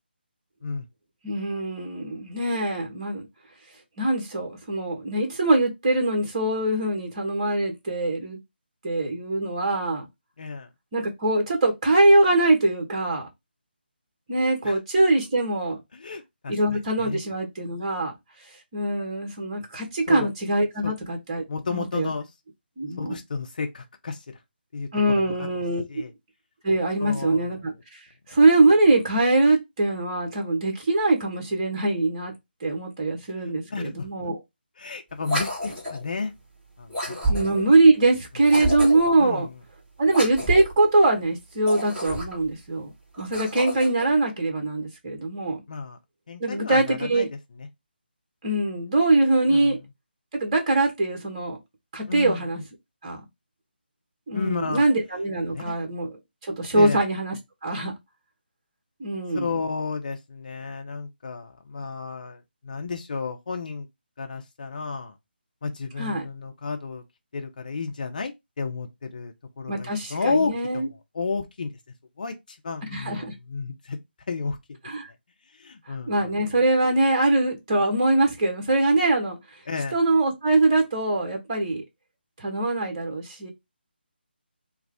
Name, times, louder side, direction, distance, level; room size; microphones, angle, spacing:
voice 1, 1.2-3.3 4.0-8.4 8.8-10.1 10.9-13.3 14.3-15.8 16.5-18.1 18.7-21.4 21.7-22.1 22.8-23.2 24.9-25.8 26.6-28.0 28.3-32.3 32.6-34.4 37.3-39.5 40.0-42.9 43.2-45.6 46.4-47.3 48.4-49.8 50.3-51.6 51.9-52.6 53.0-53.2 54.3-56.1 56.4-57.4 57.6-58.0 59.0-59.5 66.0-66.2 69.7-70.9 72.9-73.3 74.8-75.1 75.9-79.4 79.9-81.8 82.4-83.5, right 2 dB, 30° right, 1.2 m, -22 dB
voice 2, 10.4-10.7 14.6-14.8 15.9-16.5 17.0-17.2 20.1-20.3 20.8-20.9 21.5-22.3 23.0-24.2 24.7-25.5 25.9-26.1 27.0-27.6 33.7-34.1 34.8-36.3 36.8-37.4 39.2-39.5 45.7-46.0 46.3-47.3 47.6-47.7 49.5-49.7 52.1-52.4 54.3-54.8 55.5-55.8 56.7-57.0 59.3-63.9 64.2-65.1 65.6-67.0 67.3-70.9 71.1-71.7 72.2-74.0 74.3-74.6 75.5-76.3 79.7-80.0, left 4 dB, 50° left, 0.6 m, -32 dB
sound 1, 35.2-36.1 36.9-37.7 38.4-39.2 40.1-40.8 41.5-42.5 43.1-44.0, equal, 5° right, 1.8 m, -29 dB
3.1 x 2.4 x 3.5 m
figure-of-eight pair, 150°, 6 cm